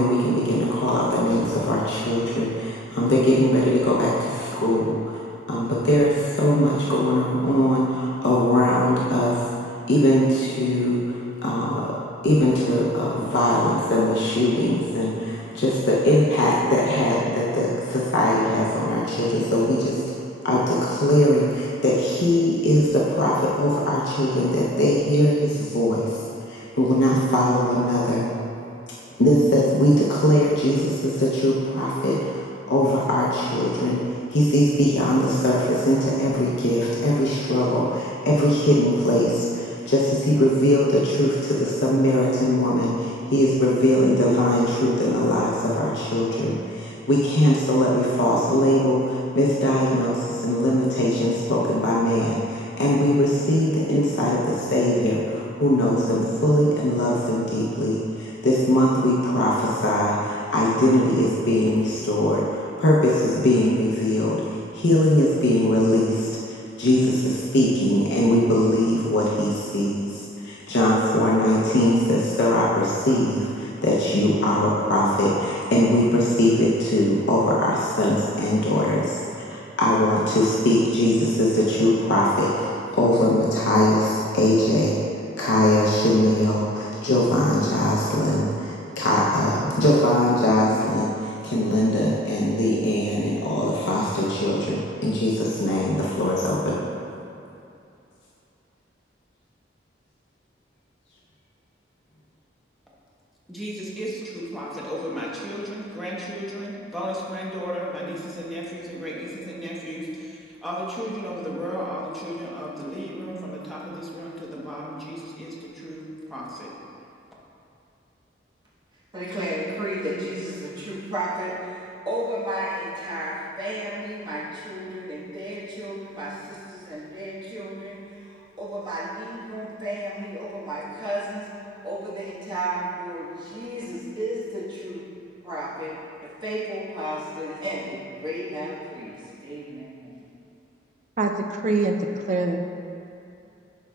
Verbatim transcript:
we can begin to call out the names of our children. Um, they're getting ready to go back to school. Um, but there's so much going on around us, even to uh, even to uh, violence and the shootings and just the impact that had that the society has on our children. So we just are declaring that He is the prophet over our children, that they hear His voice. We will not follow another. This says we declare Jesus is the true prophet over our children. He sees beyond the surface into every gift, every struggle, every hidden place. Just as He revealed the truth to the Samaritan woman, He is revealing divine truth in the lives of our children. We cancel every false label, misdiagnosis, and limitation spoken by man, and we receive the insight of the Savior who knows them fully and loves them deeply. This month we prophesy identity is being restored, purpose is being revealed, healing is being released. Jesus is speaking, and we believe what He speaks. John four nineteen says, Sir, I perceive that you are a prophet, and we perceive it too over our sons and daughters. I want to speak Jesus is the true prophet over Matthias, A J, Kaya, Shamil, Jovan, Jocelyn, Kaya, Jovan, Jocelyn, Kenlinda, and Leanne, and all the foster children. In Jesus' name, the floor is open. Jesus is the true prophet over my children, grandchildren, bonus granddaughter, my nieces and nephews, and great nieces and nephews, all the children of the world, all the children of the lead room, from the top of this room to the bottom. Jesus is the true prophet. I declare and decree that Jesus is the true prophet over my entire family, my children and their children, my sisters and their children, over my lead room family, over my cousins, over the entire world. Jesus is the true prophet, the faithful apostle, and the great high priest. Amen. I decree and declare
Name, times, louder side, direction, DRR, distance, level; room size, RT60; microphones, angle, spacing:
voice 1, 0.0-5.2 5.5-9.4 9.9-11.9 12.2-20.0 20.4-26.2 26.5-28.2 29.2-79.2 79.5-85.0 85.4-96.8, left 1 dB, 80° left, -5 dB, 0.7 m, -21 dB
voice 2, 103.5-116.7, equal, ahead, -7 dB, 1.0 m, -34 dB
voice 3, 119.1-135.0 135.4-135.9 136.2-140.2, right 1 dB, 25° right, -8 dB, 1.3 m, -33 dB
voice 4, 141.2-142.6, right 2 dB, 40° right, 4 dB, 0.4 m, -24 dB
11.0 x 4.5 x 2.3 m, 2.7 s
head